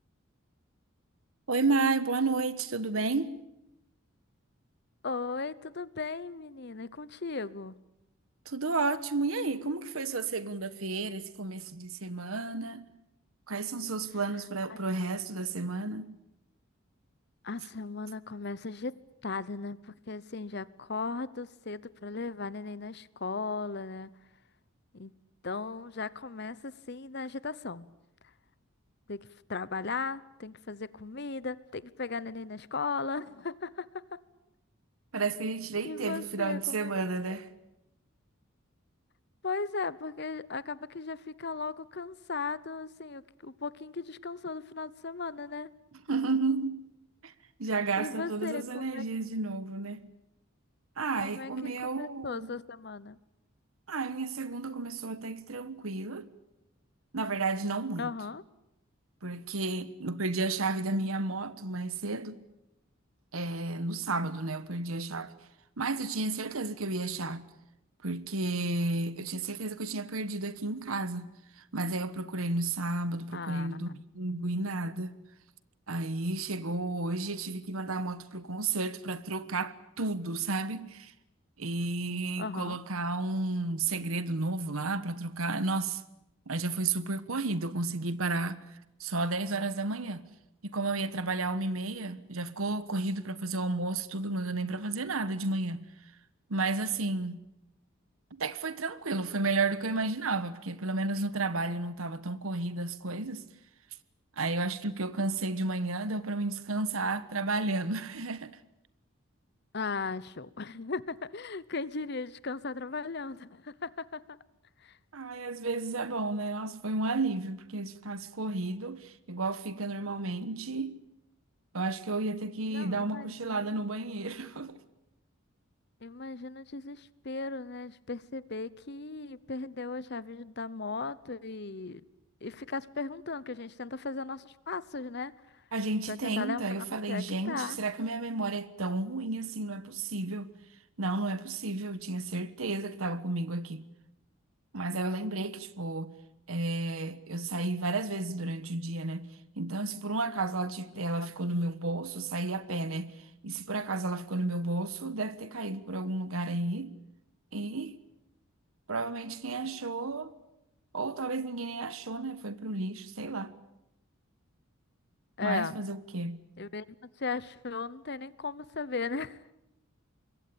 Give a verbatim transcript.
Oi, Mai, boa noite, tudo bem? Oi, tudo bem, menina? E contigo? Tudo ótimo. E aí, como que foi sua segunda-feira, esse começo de semana? Quais são seus planos para o resto da semana? A semana começa agitada, né? Porque assim, já acordo cedo pra levar neném na escola, né? Então já começa assim na agitação. Tem que trabalhar, tem que fazer comida, tem que pegar neném na escola. Parece que a gente nem E teve o final você, de como é? semana, né? Pois é, porque acaba que já fica logo cansado, assim, o, o pouquinho que descansou no final de semana, né? Já E gasta todas você, as como é, energias de novo, né? Ah, como e é o que começou a meu. sua semana? Ah, minha segunda começou até que tranquila. Na verdade, não muito, Aham. porque eu perdi a chave da minha moto mais cedo. É, no sábado, né? Eu perdi a chave. Mas eu tinha certeza que eu ia achar, porque eu tinha certeza que eu tinha perdido aqui em casa. Mas aí eu procurei no sábado, procurei no Ah. domingo e nada. Aí chegou hoje, eu tive que mandar a moto pro concerto para trocar tudo, sabe? E Aham. colocar um segredo novo lá para trocar. Nossa, aí já foi super corrido. Eu consegui parar só dez horas da manhã. E como eu ia trabalhar uma e meia, já ficou corrido para fazer o almoço, tudo, não deu nem para fazer nada de manhã. Mas assim, até que foi tranquilo, foi melhor do que eu imaginava, porque pelo menos no trabalho não tava tão corrida as coisas. Aí eu acho que o que eu cansei de manhã deu para mim descansar trabalhando. Ah, show. Quem diria descansar trabalhando? Ai, às vezes é bom, né? Nossa, foi um alívio, porque se ficasse corrido, igual fica normalmente, eu acho que eu ia ter que Não, dar uma cochilada no imagina. banheiro. Imagina o desespero, né? De perceber que perdeu a chave da moto e, e ficar se perguntando, que a gente tenta fazer nossos passos, né? A gente Pra tentar tenta, eu lembrar onde falei, é que gente, tá. será que a minha memória é tão ruim assim? Não é possível. Não, não é possível, eu tinha certeza que estava comigo aqui. Mas aí eu lembrei que, tipo, é, eu saí várias vezes durante o dia, né? Então, se por um acaso ela, ti- ela ficou no meu bolso, eu saí a pé, né? E se por acaso ela ficou no meu bolso, deve ter caído por algum lugar aí. E provavelmente quem achou, ou talvez ninguém nem achou, né? Foi pro lixo, sei lá. Mas É. fazer o quê? E mesmo se achou, não tem nem como saber, né?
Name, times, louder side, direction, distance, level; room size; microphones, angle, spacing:
voice 1, 1.5-3.4 8.4-12.9 13.5-16.1 35.1-37.5 46.1-46.8 47.2-47.3 47.6-50.0 51.0-52.5 53.9-56.3 57.1-58.1 59.2-62.4 63.3-65.3 65.8-67.4 68.0-71.3 71.7-73.9 74.1-75.2 75.9-81.1 81.6-86.0 86.5-88.6 89.0-90.3 90.6-95.8 96.5-97.4 98.3-103.5 104.4-108.6 115.1-121.0 121.7-124.8 135.7-140.5 141.0-143.8 144.7-146.1 146.5-149.3 149.6-153.1 153.4-156.9 157.5-158.0 158.9-160.3 160.9-163.5 165.4-166.4, right 3 dB, 90° right, 1.4 m, -32 dB
voice 2, 5.0-7.8 14.7-14.8 17.4-18.9 19.2-24.1 24.9-25.1 25.4-27.9 29.1-34.2 35.8-36.9 39.4-45.7 47.9-49.0 51.2-53.2 58.0-58.4 73.3-74.1 82.4-82.8 109.7-114.4 114.8-115.0 122.7-123.9 126.0-132.0 132.4-135.3 136.1-136.7 137.1-137.8 151.2-151.3 165.4-165.8 166.6-166.9 167.2-169.4, left 4 dB, 50° left, 0.9 m, -37 dB
25.5 x 22.0 x 8.6 m
head